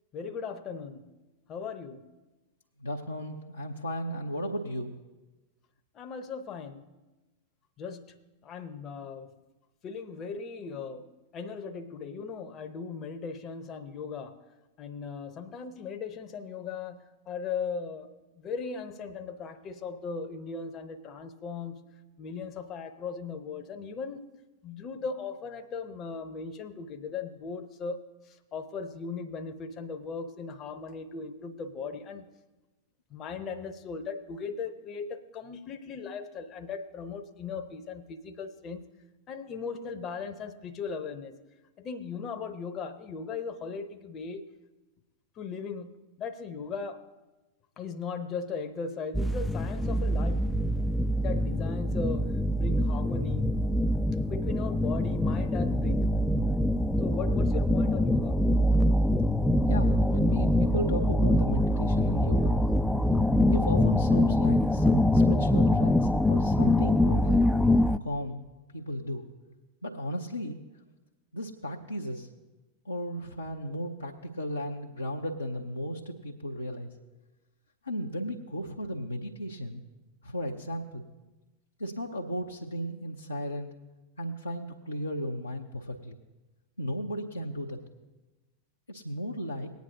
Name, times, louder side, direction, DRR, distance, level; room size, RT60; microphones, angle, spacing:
voice 1, 0.1-1.0 1.5-2.0 5.9-6.8 7.8-8.1 8.4-9.3 9.8-14.4 14.8-18.1 18.4-21.8 22.2-24.2 24.6-32.2 33.1-38.8 39.3-41.4 41.8-44.5 45.4-45.9 46.2-47.0 47.8-50.5 51.2-53.6 54.3-56.1 57.0-58.4, left 5 dB, 30° left, 9 dB, 0.7 m, -38 dB
voice 2, 2.8-4.9 59.7-62.7 63.5-67.4 68.0-68.4 68.7-69.2 69.8-70.6 71.3-72.3 72.9-76.9 77.8-79.8 80.2-81.0 81.8-83.7 84.2-86.2 86.8-87.8 88.9-89.7, equal, 85° left, -2 dB, 0.7 m, -35 dB
sound 1, 49.1-68.0, left 1 dB, 5° left, 0.3 m, -24 dB
19.5 x 9.2 x 2.7 m, 1.1 s
figure-of-eight pair, 90°, 0 cm